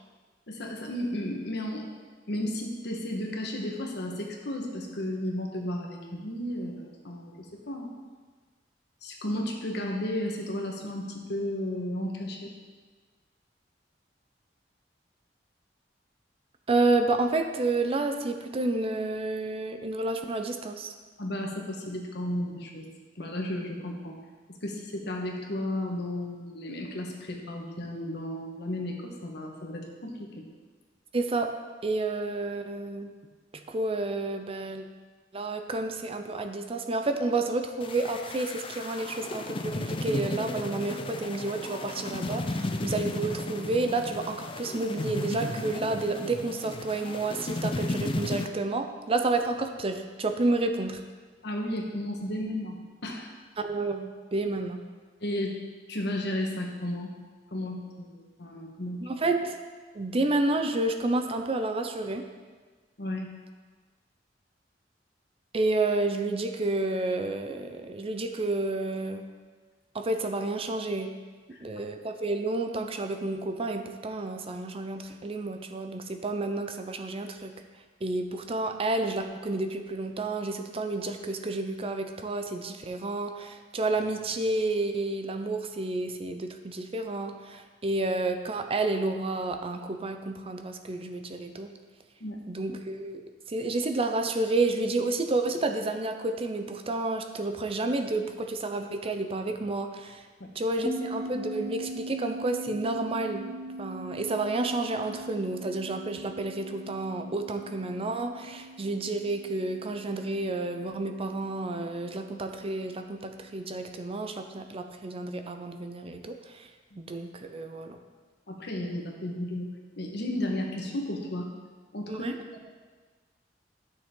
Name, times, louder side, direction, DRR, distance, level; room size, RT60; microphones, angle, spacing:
voice 1, 0.5-1.9 2.3-7.9 9.0-12.5 21.2-22.9 23.2-24.1 24.6-30.3 51.4-52.8 53.0-53.3 55.2-55.5 55.9-57.1 57.5-59.0 63.0-63.3 71.5-71.6 92.2-92.4 100.4-100.5 118.5-119.7 120.0-121.5 121.9-122.3, left 1 dB, 65° left, 0 dB, 1.4 m, -33 dB
voice 2, 16.7-20.9 31.1-31.5 31.8-33.1 33.7-34.8 35.3-51.0 53.6-54.8 59.0-59.6 59.9-62.2 65.5-69.3 69.9-71.2 71.6-77.5 78.0-91.7 92.5-93.2 93.5-100.2 100.5-116.7 117.0-118.0 122.1-122.4, right 2 dB, 30° right, 6 dB, 0.5 m, -30 dB
sound 1, 37.8-48.5, left 2 dB, 30° left, 0.5 m, -34 dB
sound 2, 100.8-113.6, right 1 dB, 10° right, 1.1 m, -41 dB
11.0 x 6.4 x 3.7 m, 1.4 s
head